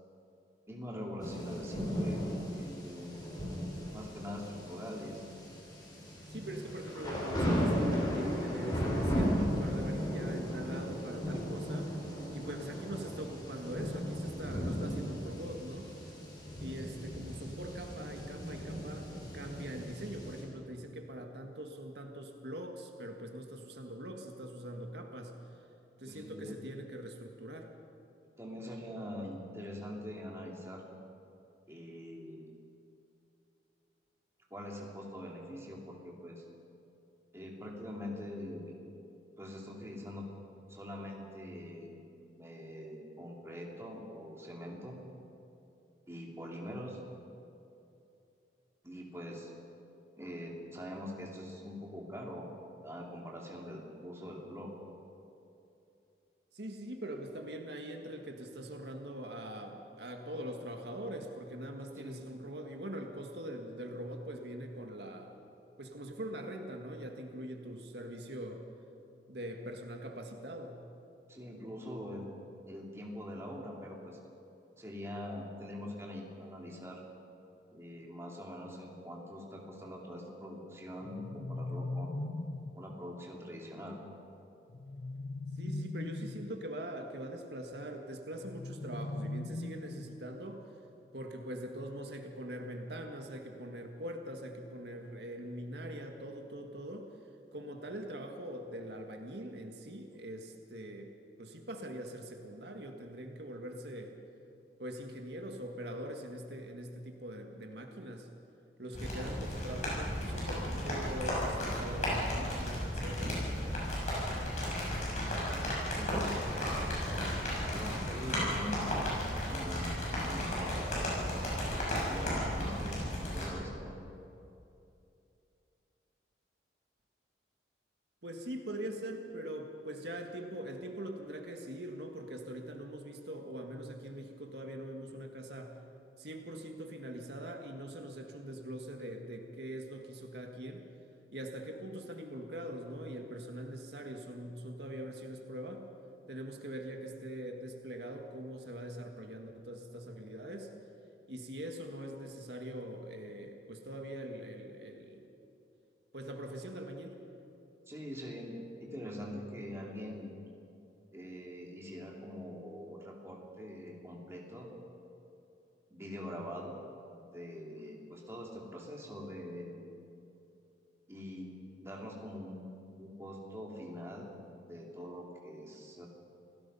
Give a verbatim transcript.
Uma regulación siempre más que nada culturales. Sí, pero es que por ejemplo la ya está dado para tal cosa y pues aquí no se está ocupando eso, aquí se está, lo está haciendo un robot, ¿no? Y este, como por capa y capa y capa cambia el diseño. Por ejemplo, te dice que para tantos son tantos blocks, pero pues no estás usando blocks, estás usando capas. Entonces siento que se tiene que reestructurar. También sería interesante analizar eh, cuál es el costo-beneficio, porque pues eh, prácticamente pues está utilizando solamente eh, concreto o cemento y polímeros, y pues eh, sabemos que esto es un poco caro a comparación del uso del blog. Sí, sí, sí, pero pues también ahí entra el que te estás ahorrando a, a todos los trabajadores, porque nada más tienes un robot. Y bueno, el costo del, del robot pues viene con la, pues como si fuera una renta, ¿no? Ya te incluye tu servicio de personal capacitado. Sí, incluso el, el tiempo de la obra, pero pues sería, tenemos que analizar eh, más o menos en cuánto está costando toda esta producción y compararlo con una producción tradicional. Sí, sí, pero yo sí siento que va, que va a desplazar, desplaza muchos trabajos, y bien se sigue necesitando, porque pues de todos modos hay que poner ventanas, hay que poner puertas, hay que poner eh, luminaria, todo, todo, todo. Como tal, el trabajo del albañil en sí, este, pues sí pasaría a ser secundario, tendrían que volverse pues ingenieros o operadores en este, en este tipo de, de máquinas, los que quedan Pues sí, podría ser, pero pues ya el tiempo, el tiempo lo tendrá que decidir, ¿no? Porque hasta ahorita no hemos visto, o al menos aquí en México todavía no vemos una casa cien por ciento finalizada y no se nos ha hecho un desglose de, de qué es lo que hizo cada quien y hasta qué punto están involucrados, ¿no? Y el personal necesario, son, son todavía versiones prueba. Tenemos que ver ya que esté desplegado cómo se va desarrollando todas estas habilidades y si eso no es necesario, eh, pues todavía el, el- el- pues la profesión de albañil. Sí, sería interesante que alguien eh, hiciera como un reporte completo, video grabado, de pues todo este proceso de, y darnos como un, un costo final de todo lo que es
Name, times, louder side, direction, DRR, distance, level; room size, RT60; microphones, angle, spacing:
voice 1, 0.7-2.3 2.5-3.1 3.9-5.2 17.0-17.2 26.0-26.6 28.4-30.8 31.7-32.5 34.5-36.4 37.3-38.7 39.4-40.3 40.7-42.0 42.4-45.0 46.1-47.0 48.8-49.5 50.2-52.4 52.8-54.7 62.0-62.3 71.3-72.3 72.7-74.2 74.8-77.0 77.7-82.2 82.7-84.0 116.0-116.4 117.1-121.1 122.1-123.9 157.9-160.4 161.1-164.7 165.9-166.8 167.1-169.8 171.1-171.5 171.8-172.6 173.0-174.3 174.7-176.1, equal, 15° right, -1 dB, 2.8 m, -44 dB
sound 1, 1.2-20.4, equal, 25° left, 5.2 m, -36 dB
voice 2, 6.3-12.0 12.3-15.9 16.6-25.4 26.0-27.7 56.5-65.4 65.8-68.6 69.3-70.8 85.6-90.6 91.1-97.1 97.5-101.1 101.4-104.2 104.8-108.3 108.8-113.4 128.2-135.8 136.2-140.9 141.3-145.9 146.3-150.7 151.3-155.3 156.1-157.2, right 1 dB, 75° right, 4 dB, 1.7 m, -43 dB
sound 2, 81.0-82.8 84.7-86.6 88.4-90.3, left 2 dB, 65° left, 0.8 m, -39 dB
sound 3, 108.9-123.4, equal, 40° left, 6.8 m, -34 dB
28.0 x 17.5 x 5.6 m, 2.8 s
head